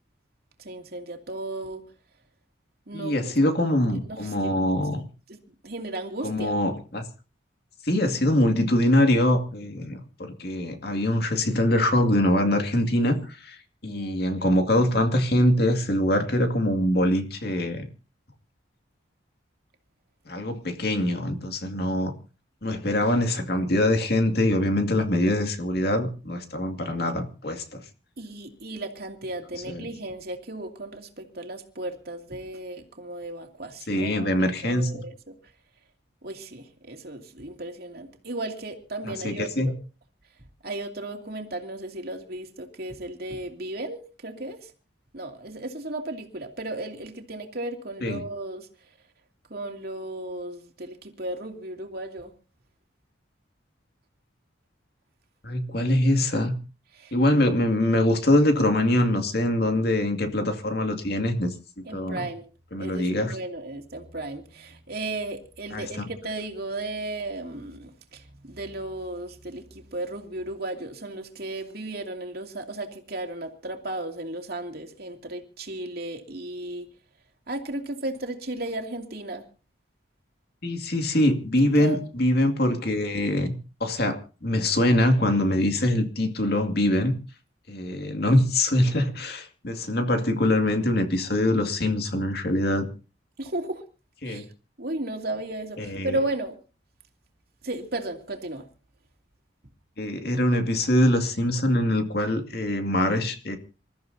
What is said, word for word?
se incendia todo, Y ha no, sido como, no sé, como, genera angustia. como, has- sí, ha sido multitudinario, eh, porque había un recital de rock de una banda argentina y han convocado tanta gente a ese lugar que era como un boliche, algo pequeño, entonces no, no esperaban esa cantidad de gente y obviamente las medidas de seguridad no estaban para nada puestas. Y, y la cantidad de Entonces, negligencia que hubo con respecto a las puertas de como de sí, de evacuación y todo emergencia. eso. Uy, sí, eso es impresionante. Igual que también Así hay que sí. otro, hay otro documental, no sé si lo has visto, que es el de Viven, creo que es. No, es- eso es una película, pero el, el que tiene que ver con Sí. los, con los del equipo de rugby uruguayo. Ay, ¿cuál es esa? Igual me, me, me gustó el de Cromañón, no sé en dónde, en qué plataforma lo tienes, En necesito Prime, que me lo ese es muy digas. bueno, está en Prime. Eh, el, Ah, de- el está. que te digo de, mm, de los del equipo de rugby uruguayo son los que vivieron en los, A- o sea, que quedaron atrapados en los Andes entre Chile y, ah, creo que fue entre Chile y Argentina, Sí, sí, sí, que viven, quedaron, viven porque, o sea, me suena cuando me dices el título, viven, eh, no me suena, me suena particularmente un episodio de Los Simpson en realidad, que uy, no sabía eso, pero eh, bueno, sí, perdón, continúa. eh, era un episodio de Los Simpson en el cual eh, Marge eh,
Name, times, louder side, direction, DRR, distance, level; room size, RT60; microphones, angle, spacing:
voice 1, 0.6-1.8 2.9-3.5 3.8-4.5 5.3-6.5 13.9-14.2 28.2-34.3 34.6-35.3 36.2-39.7 40.6-44.7 45.1-48.7 49.5-52.3 56.9-57.2 61.8-62.4 62.8-63.1 63.3-76.9 77.5-79.4 81.8-82.0 93.4-93.8 94.2-94.5 94.8-96.6 97.6-98.7, right 2 dB, 50° right, 3 dB, 2.7 m, -35 dB
voice 2, 2.9-5.0 6.2-7.0 7.8-17.9 20.3-22.1 22.6-27.8 29.7-29.8 33.9-35.0 39.0-39.7 48.0-48.2 55.4-56.5 57.1-61.5 61.9-62.3 62.7-63.4 65.7-65.8 80.6-83.5 83.8-87.1 87.7-92.9 94.2-94.5 95.8-96.2 100.0-103.6, left 1 dB, 55° left, 6 dB, 2.4 m, -23 dB
27.5 x 14.0 x 2.8 m, 0.35 s
head